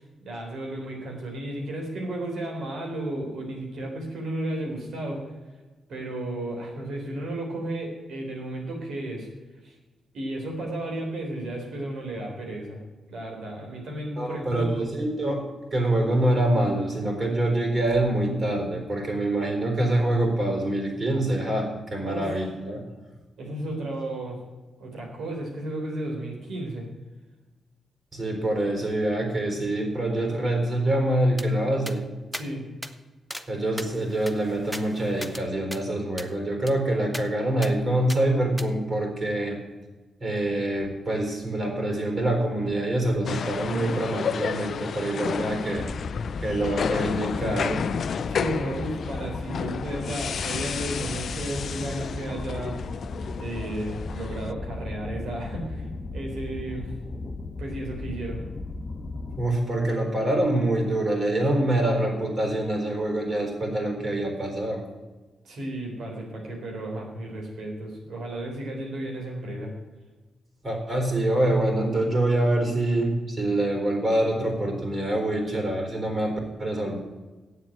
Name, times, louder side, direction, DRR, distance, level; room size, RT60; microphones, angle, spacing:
voice 1, 0.0-5.2 5.9-9.3 9.6-9.8 10.1-12.8 13.1-14.8 22.1-22.4 23.4-24.4 24.8-26.9 32.3-32.7 48.3-52.8 53.4-56.9 57.6-58.4 65.4-69.7, right 1 dB, 75° right, 1 dB, 3.7 m, -33 dB
voice 2, 14.2-15.4 15.7-22.9 28.1-32.0 33.5-39.6 40.2-45.8 46.4-47.9 59.4-64.8 70.6-77.0, right 1 dB, 35° right, 3 dB, 4.1 m, -25 dB
sound 1, 31.4-31.5 31.9-32.0 32.3-32.5 32.8-32.9 33.3-33.5 33.8-35.4 35.7-35.8 36.2-36.3 36.7-36.8 37.1-37.3 37.6-37.7 38.1-38.2 38.6-38.7, equal, ahead, 0.8 m, -38 dB
sound 2, 43.3-54.5, left 7 dB, 65° left, 0.3 m, -32 dB
sound 3, 45.8-59.5, left 2 dB, 35° left, 1.1 m, -36 dB
8.6 x 7.5 x 8.9 m, 1.2 s
cardioid pair, 75°, 0 cm